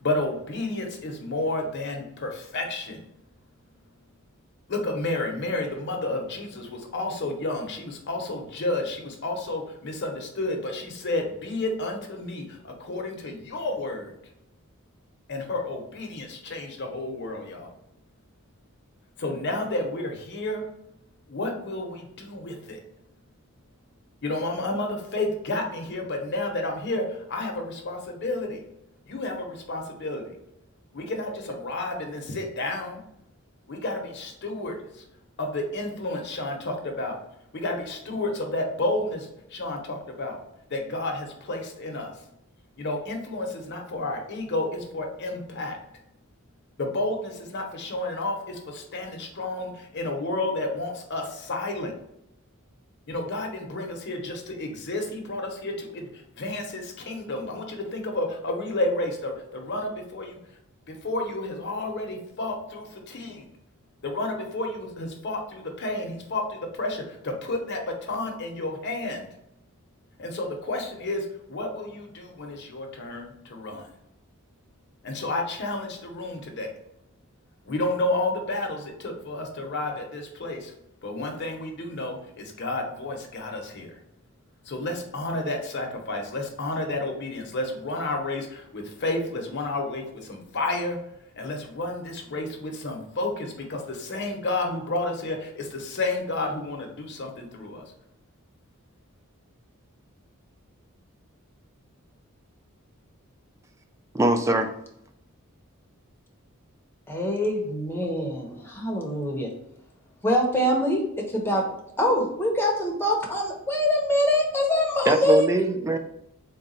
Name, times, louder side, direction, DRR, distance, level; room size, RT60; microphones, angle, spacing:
voice 1, 0.0-3.0 4.7-14.1 15.3-17.7 19.2-20.6 21.3-22.8 24.2-28.6 29.1-30.4 30.9-33.0 33.7-35.0 35.4-37.2 37.5-40.4 40.7-42.2 42.8-45.8 46.8-51.9 53.1-60.4 60.9-63.5 64.0-69.3 70.2-73.9 75.0-76.7 77.6-80.7 81.0-84.0 84.6-91.0 91.3-97.8, left 2 dB, 55° left, 2 dB, 0.8 m, -31 dB
voice 2, 104.1-104.7 115.1-116.0, right 1 dB, 15° right, 6 dB, 0.3 m, -22 dB
voice 3, 107.1-109.5 110.2-111.6 112.0-115.5, left 1 dB, 10° left, 0 dB, 0.7 m, -24 dB
3.9 x 2.2 x 3.9 m, 0.78 s
head